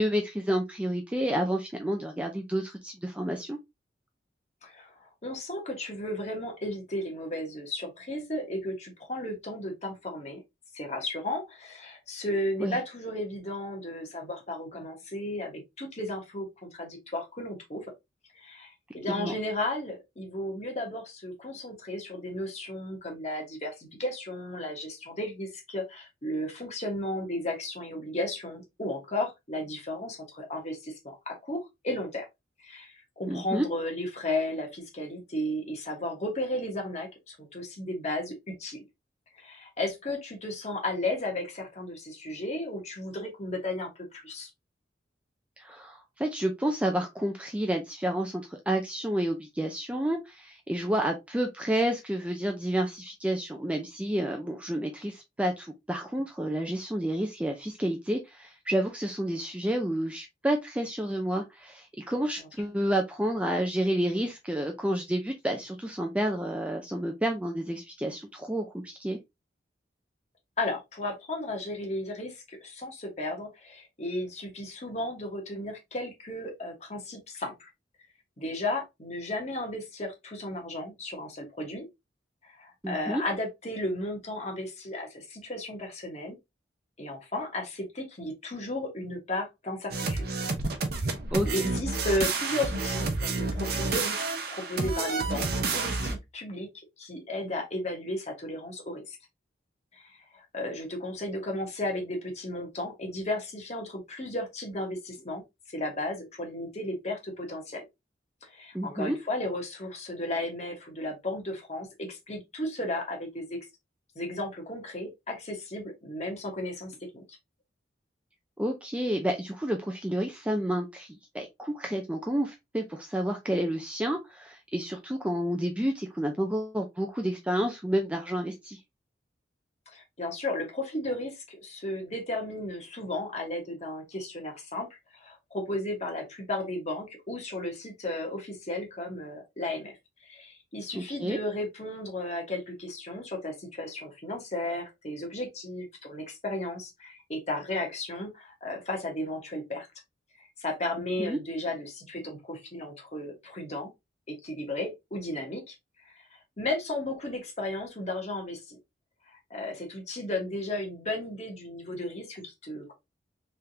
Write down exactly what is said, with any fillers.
Mieux maîtriser en priorité avant finalement de regarder d'autres types de formations? On sent que tu veux vraiment éviter les mauvaises surprises et que tu prends le temps de t'informer. C'est rassurant. Ce n'est pas Oui, toujours évident de savoir par où commencer avec toutes les infos contradictoires que l'on trouve. Eh bien, en effectivement. général, il vaut mieux d'abord se concentrer sur des notions comme la diversification, la gestion des risques, le fonctionnement des actions et obligations, ou encore la différence entre investissement à court et long terme. Mmh. Comprendre les frais, la fiscalité et savoir repérer les arnaques sont aussi des bases utiles. Est-ce que tu te sens à l'aise avec certains de ces sujets ou tu voudrais qu'on détaille un peu plus? En fait, je pense avoir compris la différence entre action et obligation et je vois à peu près ce que veut dire diversification, même si, heu, bon, je maîtrise pas tout. Par contre, heu, la gestion des risques et la fiscalité, j'avoue que ce sont des sujets où je suis pas très sûre de moi et comment je Ok. peux apprendre à gérer les risques, heu, quand je débute? Bah, surtout sans perdre, heu, sans me perdre dans des explications trop compliquées. Alors, pour apprendre à gérer les risques sans se perdre, il suffit souvent de retenir quelques euh, principes simples. Déjà, ne jamais investir tout son argent sur un seul produit, euh, Mmh. adapter le montant investi à sa situation personnelle et enfin, accepter qu'il y ait toujours une part d'incertitude. Il OK. existe euh, plusieurs outils comme le profil de risque proposé par les banques ou les sites publics qui aident à évaluer sa tolérance au risque. Euh, je te conseille de commencer avec des petits montants et diversifier entre plusieurs types d'investissements. C'est la base pour limiter les pertes potentielles. Encore une Mmh. fois, les ressources de l'A M F ou de la Banque de France expliquent tout cela avec des ex- exemples concrets, accessibles, même sans connaissance technique. OK, bah, du coup, le profil de risque, ça m'intrigue. Bah, concrètement, comment on fait pour savoir quel est le sien? Et surtout quand on débute et qu'on n'a pas encore beaucoup d'expérience ou même d'argent investi? Bien sûr, le profil de risque se détermine souvent à l'aide d'un questionnaire simple proposé par la plupart des banques ou sur le site euh, officiel comme euh, l'A M F. Il suffit de OK. répondre à quelques questions sur ta situation financière, tes objectifs, ton expérience et ta réaction euh, face à d'éventuelles pertes. Ça permet euh, Mmh. déjà de situer ton profil entre prudent, équilibré ou dynamique, même sans beaucoup d'expérience ou d'argent investi. Euh, cet outil donne déjà une bonne idée du niveau de risque qui te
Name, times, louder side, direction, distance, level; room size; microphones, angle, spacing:
voice 1, 0.0-3.6 12.6-12.8 19.2-19.3 33.3-33.7 45.6-69.2 82.8-83.2 91.3-91.6 108.7-109.2 118.6-121.1 121.3-128.8 140.9-141.4 151.2-151.4, right 1 dB, 5° right, 0.4 m, -30 dB
voice 2, 4.6-10.4 10.7-17.9 18.3-32.3 32.6-38.8 39.4-44.5 70.6-77.7 78.4-81.9 82.4-86.4 87.0-90.2 91.0-91.1 91.4-96.7 97.0-99.2 99.9-105.4 105.7-107.8 108.4-113.6 114.1-117.4 129.9-140.0 140.2-149.9 150.6-153.9 154.3-155.7 156.0-158.8 159.3-162.9, left 1 dB, 35° left, 1.3 m, -34 dB
sound 1, 89.9-96.2, right 3 dB, 55° right, 0.8 m, -30 dB
3.6 x 3.4 x 2.7 m
head